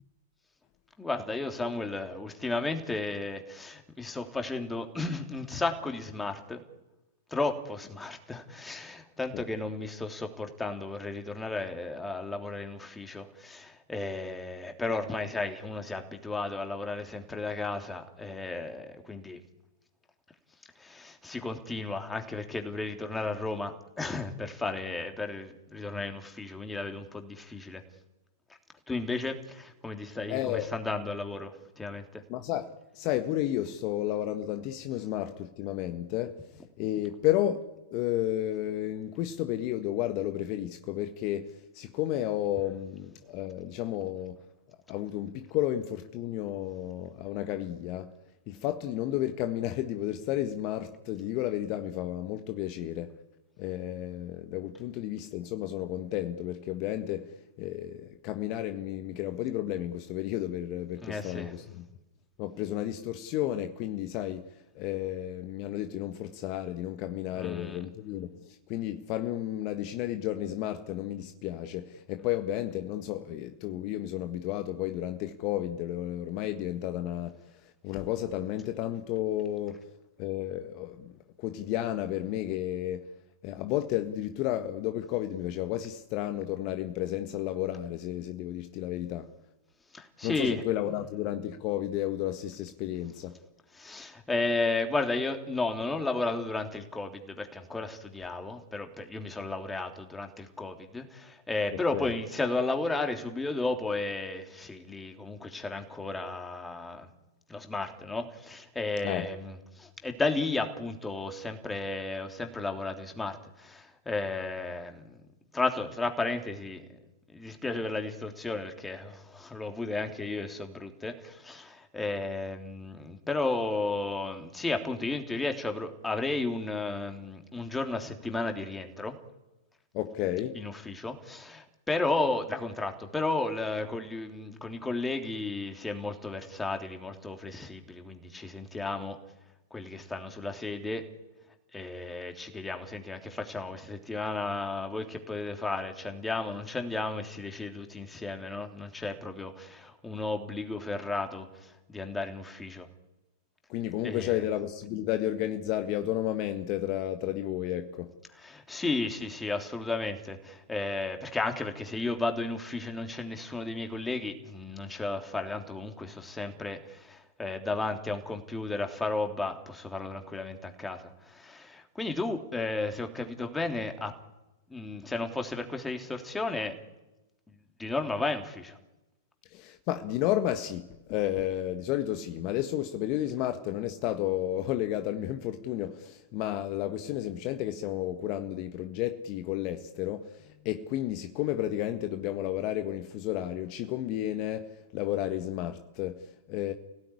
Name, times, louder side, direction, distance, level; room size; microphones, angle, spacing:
voice 1, 1.0-6.6 7.3-19.4 20.8-27.8 28.9-32.2 61.0-61.5 67.3-67.8 89.9-90.6 93.8-107.1 107.5-115.2 115.5-116.8 117.3-129.2 130.5-139.2 139.7-141.0 141.7-152.9 154.0-154.4 158.4-174.1 174.7-176.7 177.5-178.8, left 3 dB, 10° left, 3.2 m, -34 dB
voice 2, 30.3-30.7 32.3-37.6 37.9-44.4 44.9-48.1 48.5-53.1 53.6-61.8 62.4-79.8 80.2-83.1 83.4-89.3 90.2-93.4 101.7-102.1 109.0-109.3 129.9-130.6 153.7-158.1 179.5-196.7, left 13 dB, 40° left, 1.6 m, -32 dB
29.0 x 17.5 x 9.9 m
figure-of-eight pair, 105°, 0 cm